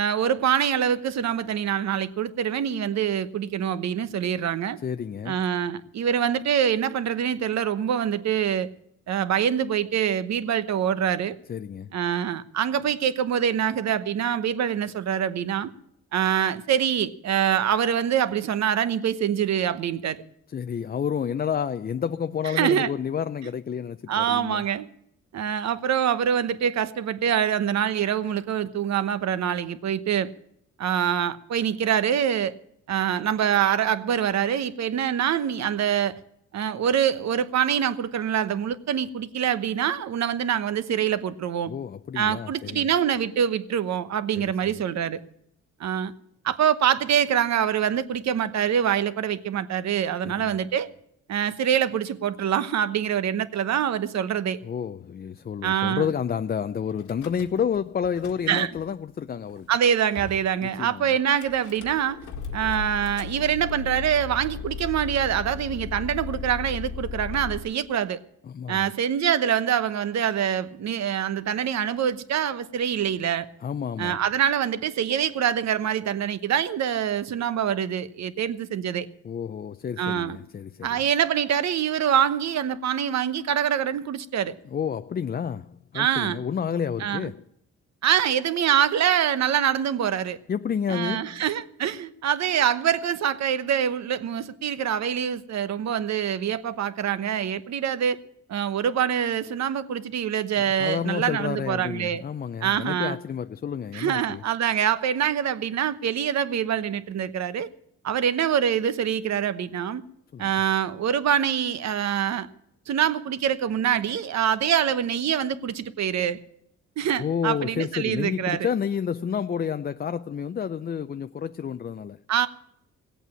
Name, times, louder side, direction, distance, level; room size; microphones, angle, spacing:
voice 1, 0.0-4.8 5.3-8.7 9.1-11.4 11.9-15.7 16.1-20.2 22.6-22.9 24.1-24.9 25.3-30.3 30.8-32.5 32.9-36.2 36.5-41.7 42.1-45.2 45.8-46.1 46.4-50.9 51.3-54.6 55.6-56.0 58.5-58.7 59.7-62.2 62.5-68.2 68.7-73.5 74.0-79.1 80.0-80.4 80.8-84.5 85.9-86.4 87.0-87.3 88.0-90.4 90.9-98.2 98.5-102.2 102.6-103.2 103.9-107.7 108.0-110.0 110.4-112.5 112.9-116.4 117.0-118.7 122.3-122.5, right 9 dB, 60° right, 1.0 m, -25 dB
voice 2, 4.8-5.4 11.5-11.9 20.5-24.6 41.7-42.9 44.3-44.7 50.2-50.5 54.6-59.7 60.6-61.1 68.4-68.9 73.6-74.2 79.2-81.0 84.6-87.4 90.5-91.4 100.8-104.4 110.3-110.5 117.2-122.2, left 7 dB, 30° left, 0.5 m, -30 dB
Car / Engine starting / Idling, 57.0-57.8 58.0-58.8 59.5-59.6 59.8-59.9 60.2-60.4 61.4-67.6, left 5 dB, 85° left, 2.0 m, -36 dB
17.0 x 8.3 x 8.8 m
cardioid pair, 90°, 30 cm